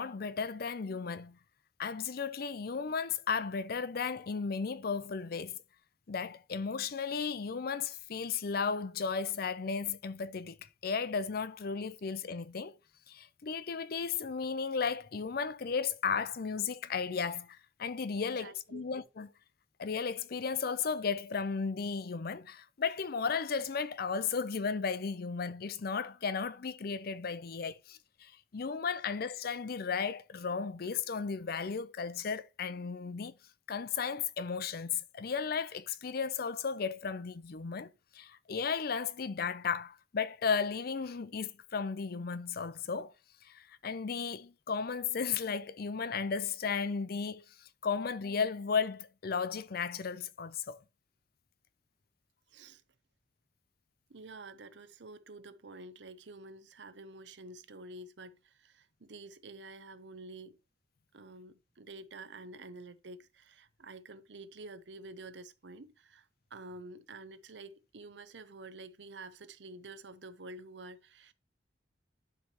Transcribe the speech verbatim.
not better than human. Absolutely, humans are better than in many powerful ways. That emotionally humans feels love, joy, sadness, empathetic. A I does not truly feels anything. Creativity is meaning like human creates arts, music, ideas, and the real experience real experience also get from the human, but the moral judgment also given by the human. It's not cannot be created by the A I. Human understand the right wrong based on the value culture and the conscience emotions. Real life experience also get from the human. AI learns the data, but uh, living is from the humans also. And the common sense like human understand the common real world logic naturals also. Yeah, that was so to the point. Like humans have emotion stories, but these A I have only um, data and analytics. I completely agree with you at this point. Um, and it's like you must have heard, like we have such leaders of the world who are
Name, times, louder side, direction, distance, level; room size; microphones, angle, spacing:
voice 1, 0.0-1.4 1.8-5.6 6.1-12.8 13.1-19.3 19.8-33.3 33.7-37.9 38.1-43.1 43.4-50.8, left 5 dB, 60° left, 0.5 m, -35 dB
voice 2, 18.4-18.8 52.5-52.8 54.1-60.6 61.1-71.3, right 2 dB, 80° right, 0.8 m, -49 dB
11.0 x 5.1 x 3.0 m
head